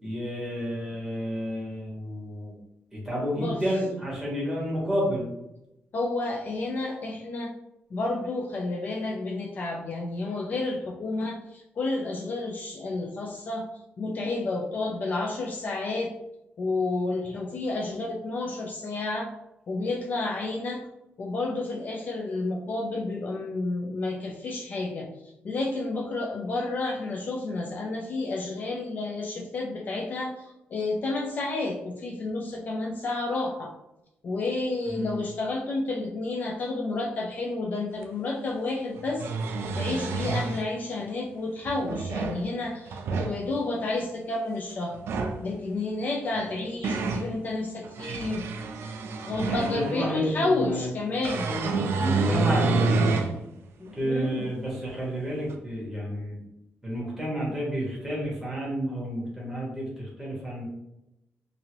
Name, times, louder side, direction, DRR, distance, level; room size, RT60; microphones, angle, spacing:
voice 1, 0.0-2.5 2.9-5.3 34.8-35.2 49.3-51.0 51.5-53.2 53.9-56.4 56.8-60.6, equal, 5° right, -5 dB, 1.1 m, -30 dB
voice 2, 5.9-7.5 7.9-13.7 14.0-16.1 16.6-19.3 19.7-20.8 21.2-33.7 34.2-39.3 39.8-45.0 45.4-48.5 49.3-51.5 53.8-54.5, left 2 dB, 45° left, 0 dB, 0.3 m, -30 dB
sound 1, 38.0-38.1 39.0-40.6 41.7-42.4 42.9-43.3 44.9-45.4 46.3-47.3 47.8-50.0 51.2-53.3 53.9-54.0 55.5-55.6, right 3 dB, 75° right, 0.4 m, -28 dB
2.7 x 2.5 x 2.9 m, 0.89 s
wide cardioid pair, 175°, 4 cm